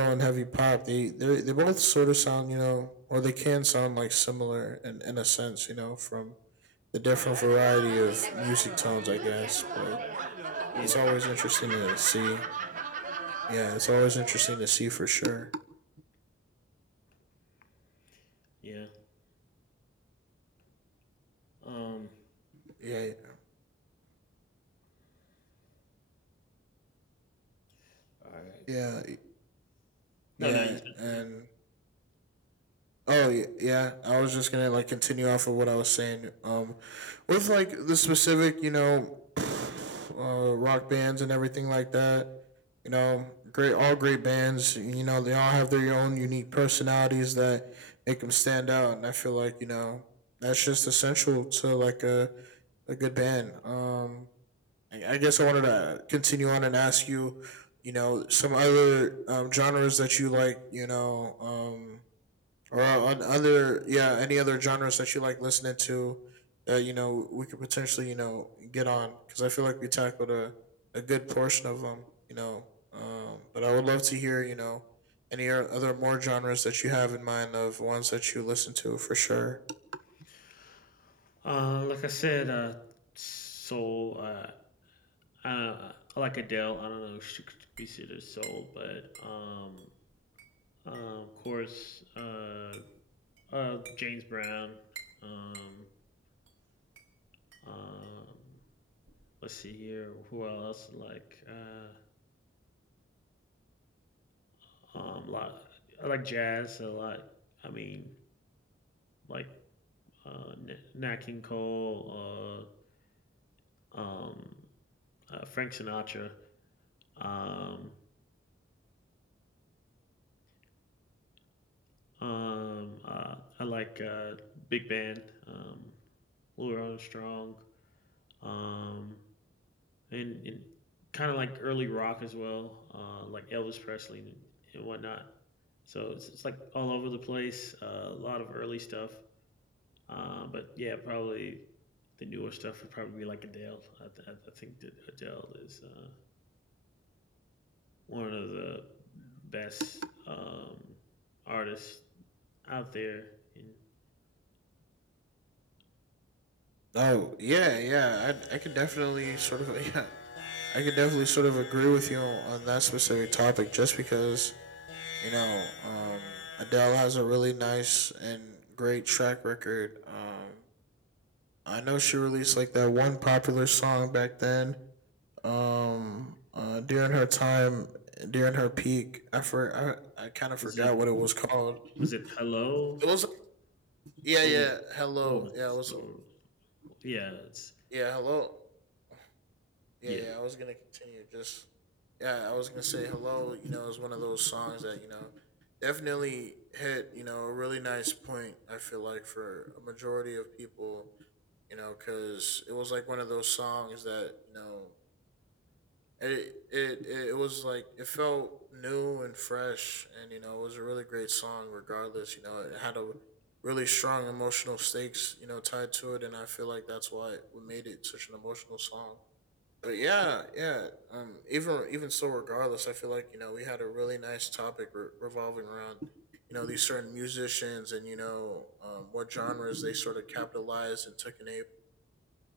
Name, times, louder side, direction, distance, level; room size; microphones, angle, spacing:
voice 1, 0.0-6.3 6.9-10.0 10.7-12.4 13.5-15.5 22.8-23.4 28.7-29.2 30.4-31.5 33.1-39.1 39.4-42.2 42.8-50.0 50.4-52.5 52.9-54.3 54.9-62.0 62.7-66.1 66.7-70.5 70.9-72.0 72.3-72.6 72.9-74.8 75.3-79.6 156.9-160.1 160.7-164.5 165.2-170.6 171.7-174.7 175.4-177.9 178.2-179.1 179.3-182.1 183.0-183.3 184.2-186.0 187.9-188.5 189.1-189.2 190.0-190.7 191.0-191.6 192.2-195.3 195.8-201.0 201.7-204.9 206.2-213.2 213.6-219.2 219.8-226.0 226.5-231.6, right 3 dB, 65° right, 1.2 m, -29 dB
sound 1, 7.1-14.6, right 5 dB, 40° right, 1.5 m, -35 dB
voice 2, 21.6-22.1 28.2-28.7 30.4-31.3 80.3-81.1 81.4-82.8 83.2-84.5 85.4-89.9 90.8-92.8 93.5-94.8 95.2-95.9 97.6-98.6 99.4-102.0 104.6-107.2 107.6-108.1 109.2-109.5 110.2-112.7 113.9-114.5 115.3-116.3 117.2-117.9 122.2-125.9 126.6-127.6 128.4-129.2 130.1-130.7 131.1-135.2 135.9-139.2 140.1-141.6 142.2-146.1 148.1-148.9 149.1-150.0 150.3-151.0 151.5-152.0 152.6-153.3 153.6-153.7 180.6-180.9 182.0-183.0 184.4-184.6 185.2-185.5 185.9-186.2 187.0-187.7 190.0-190.3, left 2 dB, 45° left, 2.0 m, -38 dB
sound 2, 85.9-99.9, right 7 dB, 90° right, 5.9 m, -54 dB
sound 3, 158.1-166.8, left 6 dB, 80° left, 1.4 m, -42 dB
27.0 x 11.5 x 10.0 m
head